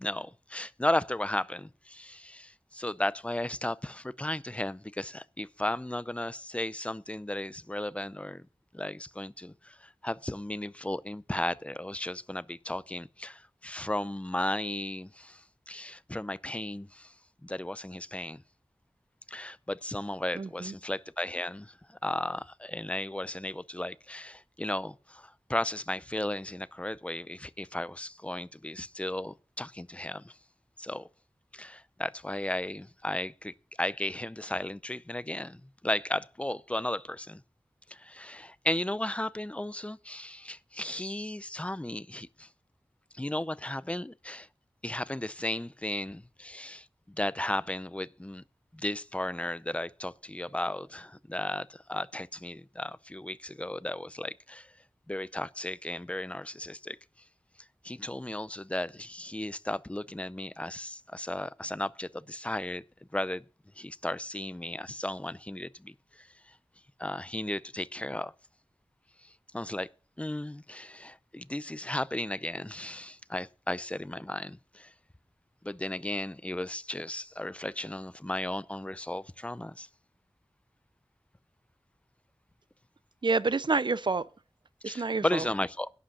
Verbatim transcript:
No, not after what happened. So that's why I stopped replying to him, because if I'm not gonna say something that is relevant or like is going to have some meaningful impact, I was just gonna be talking from my from my pain, that it wasn't his pain, but some of it was Mhm. inflicted by him, uh, and I wasn't able to, like, you know, process my feelings in a correct way if if I was going to be still talking to him. So that's why I I g- I gave him the silent treatment again, like at well to another person. And you know what happened also? He saw me. He, you know what happened? It happened the same thing that happened with mm, this partner that I talked to you about, that uh, texted me a few weeks ago, that was like very toxic and very narcissistic. He told me also that he stopped looking at me as as a as an object of desire. Rather, he started seeing me as someone he needed to be uh, he needed to take care of. I was like, mm, this is happening again. I I said in my mind. But then again, it was just a reflection of my own unresolved traumas. Yeah, but it's not your fault. It's not your But it's not fault. my fault.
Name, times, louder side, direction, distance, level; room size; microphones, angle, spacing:
voice 1, 0.0-8.4 8.7-17.1 17.4-18.4 19.3-30.4 30.8-31.1 31.5-37.4 37.9-42.5 43.1-44.5 44.8-48.4 48.7-54.7 55.1-57.0 57.8-62.8 63.1-63.4 63.8-66.5 67.0-68.3 69.2-69.9 70.2-74.9 75.6-79.9 84.8-85.9, left 1 dB, 15° left, 0.5 m, -35 dB
voice 2, 20.3-20.7 83.2-84.3 84.8-85.5, right 3 dB, 60° right, 0.5 m, -28 dB
11.5 x 5.1 x 8.5 m
wide cardioid pair, 50°, 9 cm